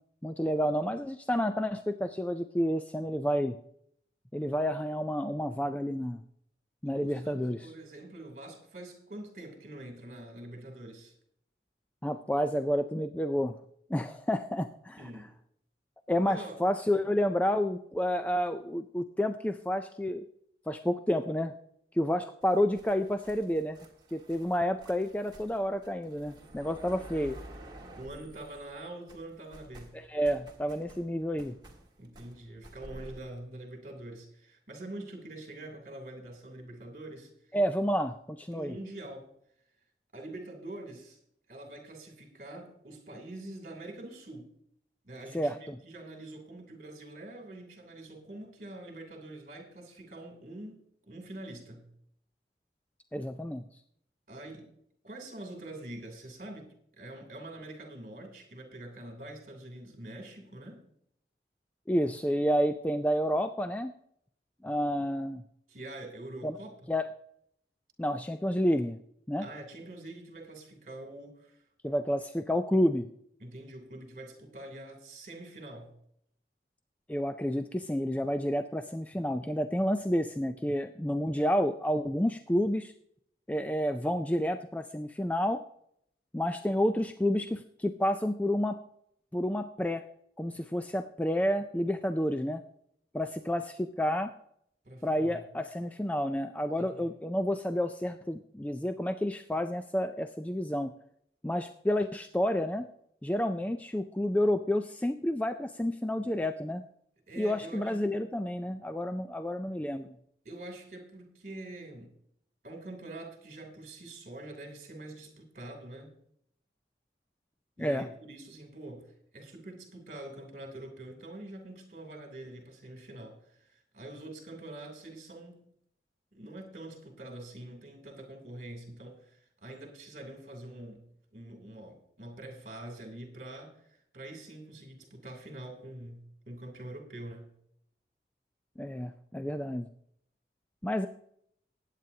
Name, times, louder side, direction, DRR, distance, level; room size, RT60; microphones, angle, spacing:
voice 1, 0.2-3.6 4.3-6.2 6.8-7.7 12.0-13.5 13.9-15.0 16.1-20.3 20.7-21.5 21.9-23.8 24.1-27.4 29.9-31.6 37.5-38.7 45.3-45.8 53.1-53.6 61.9-63.9 64.6-65.4 66.4-66.6 66.9-67.1 68.0-69.0 69.3-69.5 71.8-73.1 77.1-82.9 83.5-85.6 86.3-88.8 89.3-90.0 90.4-92.6 93.1-94.3 95.0-100.9 101.4-102.9 103.2-106.8 107.4-110.1 117.8-118.1 138.8-139.9 140.8-141.1, equal, 10° left, 8 dB, 0.3 m, -30 dB
voice 2, 6.8-11.1 15.0-15.3 16.2-16.6 28.0-30.0 32.0-37.3 38.5-39.3 40.1-41.2 41.5-44.5 45.0-51.9 54.3-54.7 55.0-60.8 65.7-66.7 69.4-71.6 73.4-76.0 94.8-95.4 96.8-97.1 107.3-107.9 110.4-112.1 112.6-116.1 117.8-125.6 126.3-131.0 131.3-137.5, right 1 dB, 45° right, 2 dB, 2.9 m, -45 dB
sound 1, 22.4-28.8 29.1-33.2, right 1 dB, 25° right, 1.7 m, -51 dB
19.5 x 9.0 x 2.8 m, 0.70 s
head